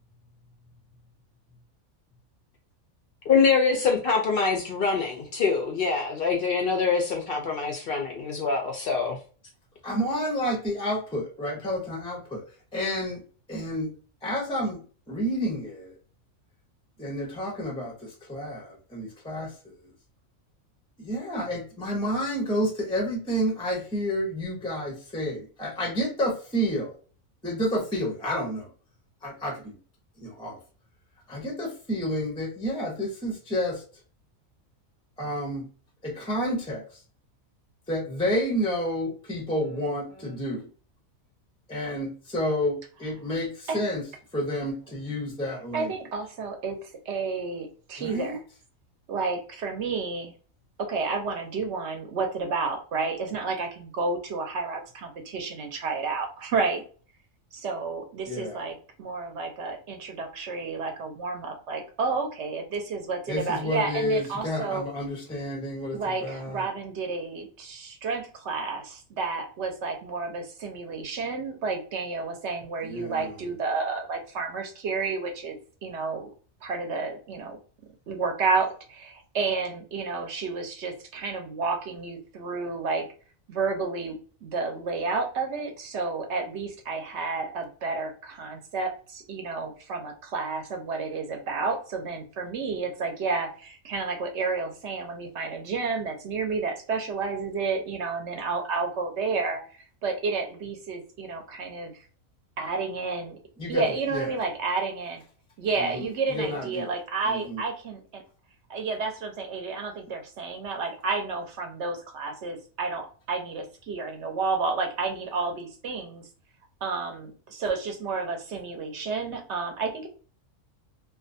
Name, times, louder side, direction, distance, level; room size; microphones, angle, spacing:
voice 1, 3.3-9.2, left 5 dB, 70° left, 0.5 m, -24 dB
voice 2, 9.8-12.4 12.7-13.2 13.5-13.9 14.2-15.9 17.0-19.7 21.0-26.9 27.4-28.7 29.2-29.8 30.2-30.6 31.3-33.8 35.2-35.6 36.0-36.8 37.9-40.7 41.7-44.1 44.3-46.0 48.0-48.4 58.3-58.6 63.3-66.7 72.8-73.3 103.6-103.8 104.1-104.3 105.8-107.0 107.2-107.6, equal, 10° left, 0.3 m, -30 dB
voice 3, 45.7-46.8 47.1-48.4 49.1-50.3 50.8-56.8 57.5-64.8 65.9-75.6 75.8-76.3 76.6-77.6 78.1-83.1 83.5-99.6 100.0-101.9 102.6-103.4 103.7-105.2 105.6-108.2 108.7-116.2 116.8-120.1, right 4 dB, 65° right, 0.8 m, -31 dB
2.5 x 2.2 x 2.5 m
omnidirectional pair, 1.4 m